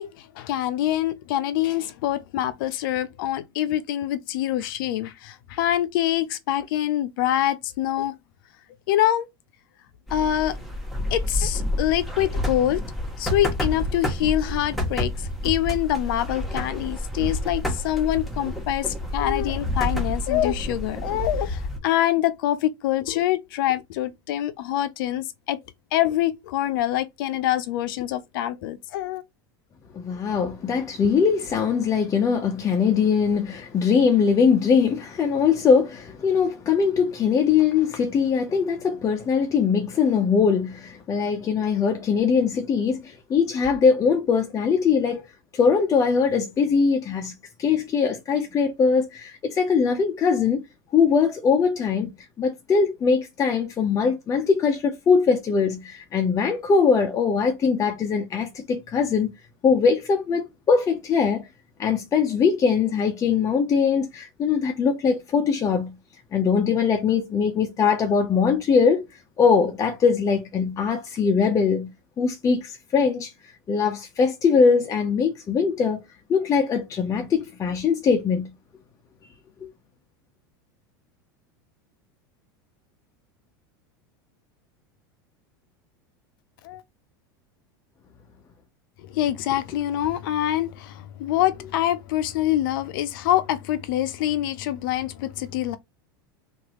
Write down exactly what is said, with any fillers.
Canadian Canadians put maple syrup on everything with zero shame. Pancakes, bacon, bread, snow. You know, uh, it's liquid gold, sweet enough to heal heartbreaks. Even the maple candies taste like someone compressed Canadian kindness into sugar. And the coffee culture drive through Tim Hortons at every corner like Canada's versions of temples. Wow, that really sounds like, you know, a Canadian dream, living dream. And also, you know, coming to Canadian city, I think that's a personality mix in the whole. Like, you know, I heard Canadian cities each have their own personality. Like Toronto, I heard is busy, it has sky- skyscrapers. It's like a loving cousin who works overtime but still makes time for mul- multicultural food festivals. And Vancouver, oh, I think that is an aesthetic cousin who wakes up with perfect hair and spends weekends hiking mountains, you know, that look like photoshopped. And don't even let me make me start about Montreal. Oh, that is like an artsy rebel who speaks French, loves festivals, and makes winter look like a dramatic fashion statement. Yeah, exactly, you know, and what I personally love is how effortlessly nature blends with city life.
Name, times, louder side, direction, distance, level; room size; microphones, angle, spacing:
voice 1, 0.0-8.1 8.9-9.3 10.1-10.6 11.1-12.8 13.2-15.1 15.4-25.6 25.9-29.2 86.6-86.8 89.0-95.8, left 13 dB, 70° left, 0.6 m, -25 dB
sound 1, 10.1-21.8, left 1 dB, ahead, 1.3 m, -29 dB
voice 2, 29.9-45.3 45.5-47.3 47.6-50.6 50.9-52.1 52.4-59.3 59.6-61.5 61.8-65.9 66.3-69.1 69.4-71.9 72.2-73.3 73.7-76.0 76.3-78.5, left 5 dB, 30° left, 0.6 m, -21 dB
3.0 x 2.5 x 3.0 m
hypercardioid pair, 100°, 12 cm